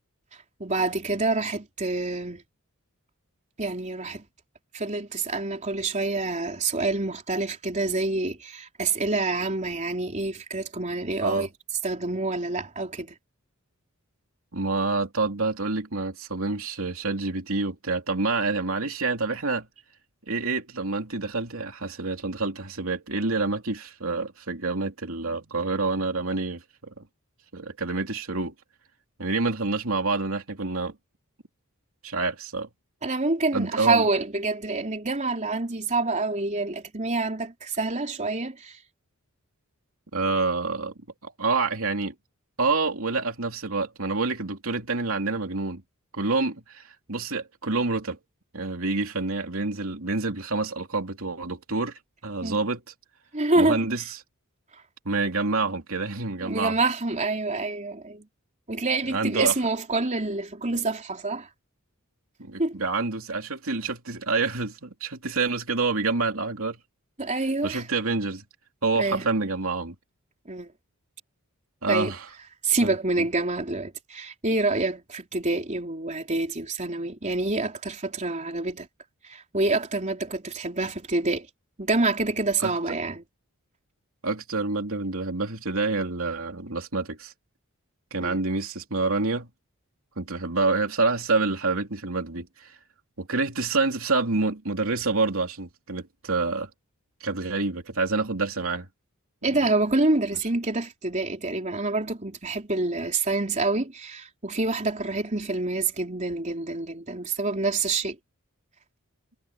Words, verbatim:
وبعد كده راحت آه، يعني راحت فضلت تسألنا كل شوية سؤال مختلف كده، زي أسئلة عامة، يعني ايه فكرتكم عن ال إيه آي، اه بتستخدموه ولا لأ أو كده. ما تقعد بقى تقولك ما تستخدمش شات جي بي تي وبتاع. طب ما معلش يعني، طب احنا ايه ايه طب ما انت دخلت حاسبات وانا دخلت حاسبات، ايه اللي رماكي في في جامعة القاهرة وانا رماني في في أكاديمية الشروق؟ يعني ليه ما دخلناش مع بعض وإن احنا كنا مش عارف الصراحة. أنا ممكن أد... اه أحول بجد، لأن الجامعة اللي عندي صعبة قوي، هي الأكاديمية عندك سهلة شوية. اه اه يعني اه ولا في نفس الوقت، ما انا بقول لك الدكتور التاني اللي عندنا مجنون. كلهم، بص، كلهم رتب. يعني بيجي فني، بينزل بينزل بالخمس ألقاب بتوع دكتور، آه، ضابط، مهندس، مجمعهم كده يعني مجمعهم. بجمعهم، أيوة أيوة أيوة. وتلاقي بيكتب عنده اسمه في كل ال... في كل صفحة، صح؟ بيبقى عنده س... شفت شفت ايوه بالظبط. شفت سانوس كده وهو بيجمع الأحجار. أيوة. وشفت افنجرز، هو أيوة. حرفيا مجمعهم. مم. اه طيب، سيبك من الجامعة دلوقتي. ايه رأيك في ابتدائي واعدادي وثانوي؟ يعني ايه اكتر فترة عجبتك؟ وايه اكتر مادة كنت بتحبها في ابتدائي؟ الجامعة كده كده صعبة اكتر يعني. اكتر مادة كنت بحبها في ابتدائي هي الماثماتكس. كان مم. عندي ميس اسمها رانيا، كنت بحبها، وهي بصراحة السبب اللي حببتني في المادة دي. وكرهت الساينس بسبب م- مدرسة برضو، عشان كانت آه، كانت غريبة، كانت عايزاني اخد درس معاها. ايه ده، هو كل مش المدرسين كده في ابتدائي تقريبا. انا برضو كنت بحب ال- الساينس قوي، وفي واحدة كرهتني في الماس جدا جدا جدا بسبب نفس الشيء.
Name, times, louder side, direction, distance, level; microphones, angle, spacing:
voice 1, 0.6-2.4 3.6-4.2 4.7-11.5 11.8-13.1 33.0-38.8 52.4-52.6 53.3-53.8 56.4-58.3 58.7-61.5 62.6-62.8 67.2-67.9 69.0-69.3 70.5-70.7 71.9-72.1 72.6-78.9 79.2-81.5 81.8-83.2 88.2-88.4 99.4-108.2, right 3 dB, 35° right, 3.6 m, -27 dB
voice 2, 14.5-19.7 20.3-27.0 27.5-28.5 29.2-30.9 32.0-32.7 33.5-34.1 40.1-40.9 41.2-42.1 42.6-45.8 46.1-48.2 48.5-52.8 53.6-54.2 55.0-56.7 59.1-59.6 62.4-66.8 67.6-68.4 68.8-69.9 71.8-72.3 72.8-72.9 82.6-82.7 84.2-87.3 88.1-89.5 90.2-92.8 93.2-96.7 97.2-98.9, right 3 dB, 70° right, 3.0 m, -27 dB
head